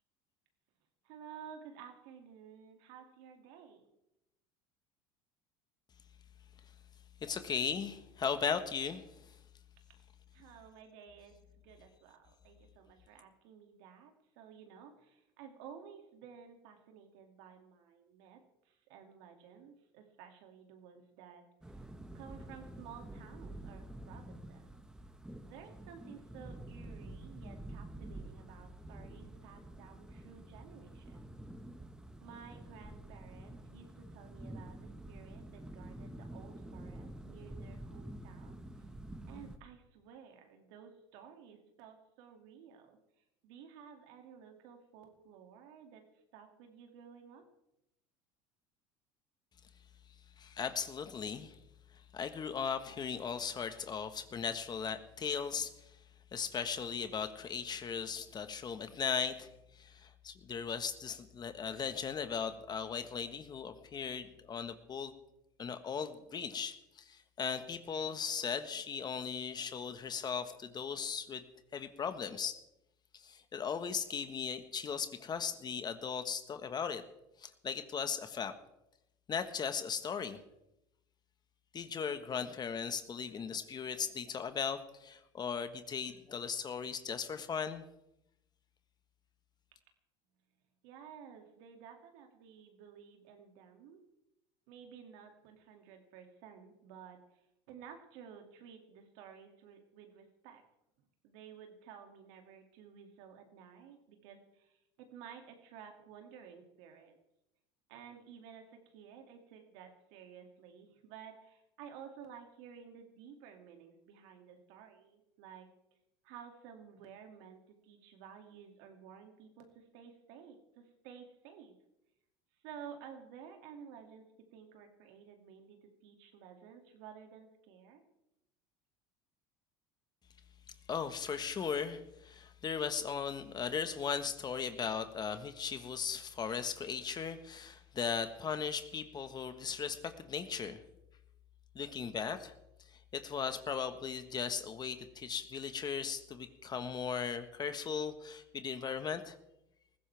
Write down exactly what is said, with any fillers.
Hello, good afternoon. How's your day? It's okay. How about you? Oh, my day is good as well. Thank you so much for asking me that. So, you know, I've always been fascinated by my myths and legends, especially the ones that come from small towns or provinces. There's something so eerie yet captivating about stories passed down through generations. My grandparents used to tell me about the spirit that guarded the old forest near their hometown, and I swear those stories felt so real. Do you have any local folklore that stuck with you growing up? Absolutely. I grew up hearing all sorts of supernatural la- tales, especially about creatures that roam at night. So there was this le- uh, legend about a white lady who appeared on a bold, on an old bridge, and people said she only showed herself to those with heavy problems. It always gave me chills because the adults talk about it like it was a fact, not just a story. Did your grandparents believe in the spirits they talk about, or did they tell the stories just for fun? Yes, they definitely believe in them. Maybe not one hundred percent, but enough to treat the stories wi- with respect. They would tell me never to whistle at night because it might attract wandering spirits. And even as a kid, I took that seriously. But I also like hearing the deeper meanings behind the stories, like how some were meant to teach values or warn people to stay safe, to stay safe. So, are there any legends you think were created mainly to teach lessons rather than scare? Oh, for sure. There was on uh, there's one story about a mischievous forest creature that punished people who disrespected nature. Looking back, it was probably just a way to teach villagers to become more careful with the environment.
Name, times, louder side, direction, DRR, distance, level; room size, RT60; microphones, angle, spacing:
voice 1, 1.0-3.9 10.3-18.4 18.7-21.4 22.1-24.7 25.4-31.2 32.2-38.6 39.3-43.0 43.4-46.0 46.3-47.4 90.8-94.0 94.7-97.2 97.7-100.6 101.2-104.7 105.0-107.2 107.9-115.7 116.2-121.8 122.6-124.3 124.5-128.0, right 7 dB, 75° right, 4 dB, 2.6 m, -54 dB
voice 2, 7.2-9.0 50.4-51.5 52.1-55.7 56.3-59.5 59.8-65.1 65.6-71.4 71.7-72.6 73.1-77.0 77.4-78.5 79.3-80.4 81.7-87.8 130.9-140.8 141.7-142.5 143.1-149.4, left 6 dB, 35° left, 9 dB, 1.5 m, -37 dB
sound 1, 21.6-39.6, right 1 dB, 5° right, 1.4 m, -48 dB
20.0 x 15.5 x 3.5 m, 0.86 s
supercardioid pair, 90°, 13 cm